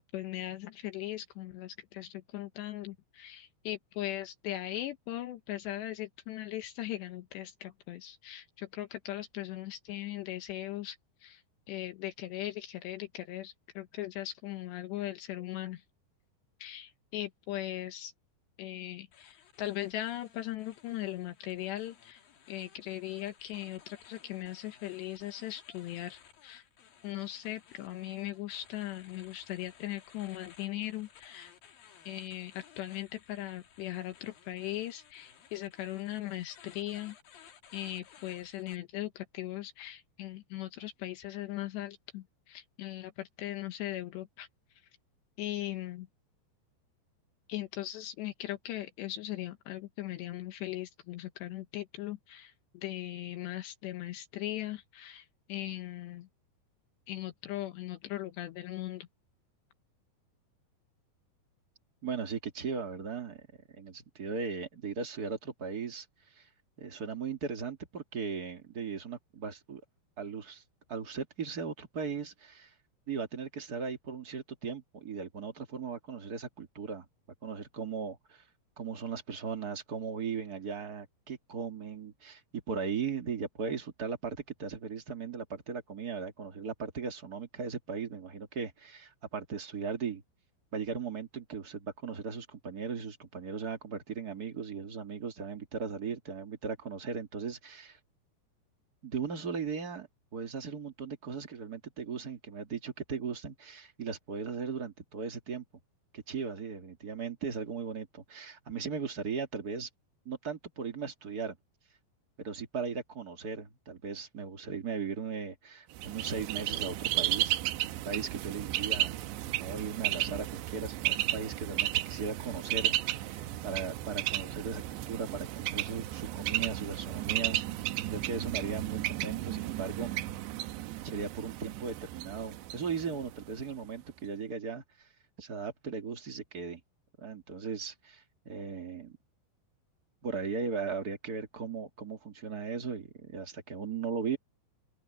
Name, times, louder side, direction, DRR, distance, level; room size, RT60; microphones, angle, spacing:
voice 1, 0.0-11.4 11.7-15.8 16.6-18.1 18.6-22.2 22.5-26.6 27.0-31.5 32.0-37.2 37.7-44.5 45.4-46.1 47.5-56.3 57.1-59.1, left 14 dB, 80° left, 3.4 m, -39 dB
sound 1, 19.1-38.8, left 8 dB, 60° left, 3.8 m, -59 dB
voice 2, 62.0-63.4 63.7-66.0 66.3-66.5 66.8-69.8 70.2-70.6 70.9-72.7 73.1-77.0 77.4-78.4 78.8-90.2 90.7-98.0 99.0-105.6 106.1-109.9 110.2-111.5 112.4-117.5 118.0-119.2 119.6-127.6 128.1-130.1 131.0-135.1 135.4-136.8 137.2-139.2 140.2-144.4, right 5 dB, 40° right, 1.4 m, -37 dB
Bird, 116.0-133.7, right 15 dB, 85° right, 3.0 m, -34 dB
open air
omnidirectional pair, 5.0 m